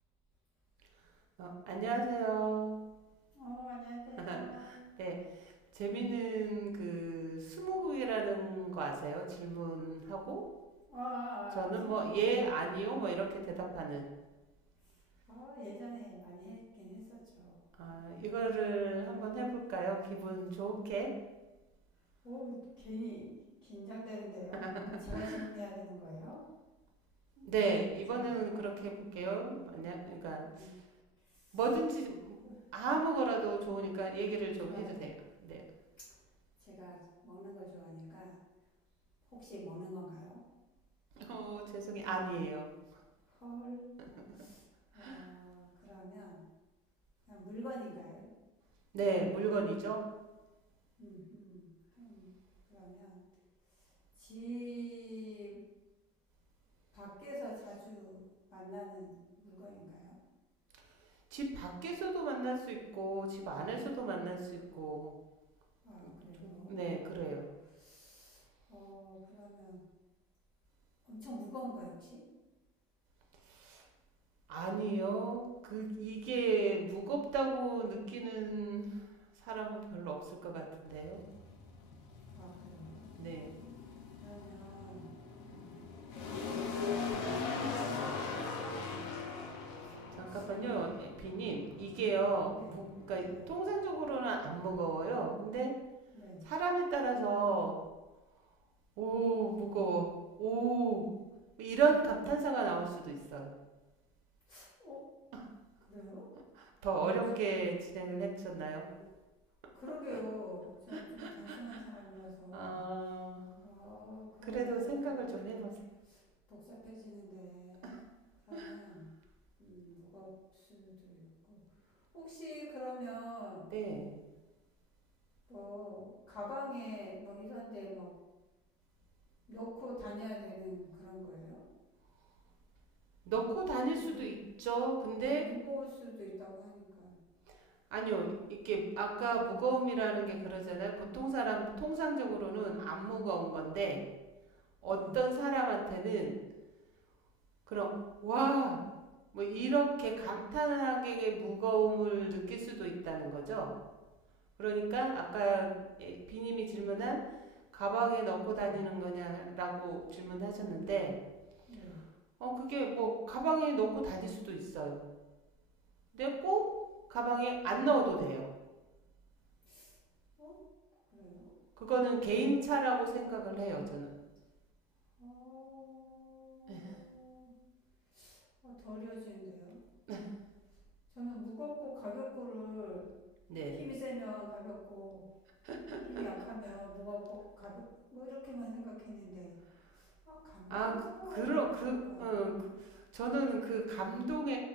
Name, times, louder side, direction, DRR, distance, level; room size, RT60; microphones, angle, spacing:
voice 1, 1.4-2.8 4.2-10.4 11.6-14.1 17.8-21.1 24.5-25.4 27.4-30.7 31.5-32.4 32.7-35.1 35.4-35.6 41.2-42.7 44.0-44.1 45.0-45.3 48.9-50.0 61.3-65.1 66.4-67.5 73.5-73.8 74.5-79.0 79.4-81.2 83.2-83.5 90.2-95.7 96.5-97.8 99.0-101.1 101.6-103.6 106.6-108.9 110.1-110.2 110.9-111.8 112.5-113.4 114.5-115.7 117.8-118.0 118.5-118.7 123.7-124.2 133.3-135.5 137.9-144.0 144.8-146.3 147.7-147.9 148.2-148.8 149.3-153.7 154.6-157.2 157.7-161.1 162.4-165.1 166.1-166.7 167.1-168.5 171.8-174.2 176.7-177.0 180.1-180.3 183.5-183.8 185.6-186.2 190.7-190.9 191.3-194.6, right 4 dB, 55° right, 2 dB, 0.5 m, -35 dB
voice 2, 3.3-4.9 10.9-12.5 15.3-17.6 22.2-23.3 23.6-26.4 28.1-28.6 29.0-29.9 30.4-30.8 31.2-31.6 32.4-32.6 34.6-35.1 36.6-38.4 39.3-40.4 43.3-43.9 44.3-44.6 44.9-46.4 47.3-48.3 51.0-51.7 52.0-52.3 52.7-53.2 53.8-53.9 54.2-55.6 56.9-60.2 65.8-66.9 67.7-69.8 71.0-72.2 82.3-83.0 84.2-85.1 85.4-85.9 86.4-87.5 88.6-89.1 90.1-90.8 92.5-92.8 93.2-93.6 96.1-96.4 104.5-105.0 105.9-106.3 107.1-107.4 109.7-113.2 113.6-115.4 116.0-116.2 116.5-118.0 118.5-119.1 119.6-123.7 125.5-128.1 129.5-131.6 133.9-134.2 135.4-137.2 144.9-145.2 158.6-158.8 161.7-162.0 169.7-170.0 170.4-170.6 171.1-171.5 172.0-172.6 172.9-173.0 175.2-177.5 178.1-179.8 181.1-183.1 183.7-185.2 186.1-187.8 188.1-189.6 189.9-192.3, equal, 30° left, -9 dB, 0.8 m, -47 dB
sound 1, 80.9-95.3, left 4 dB, 70° left, 0.4 m, -41 dB
2.1 x 2.0 x 3.5 m, 1.1 s
cardioid pair, 175°, 15 cm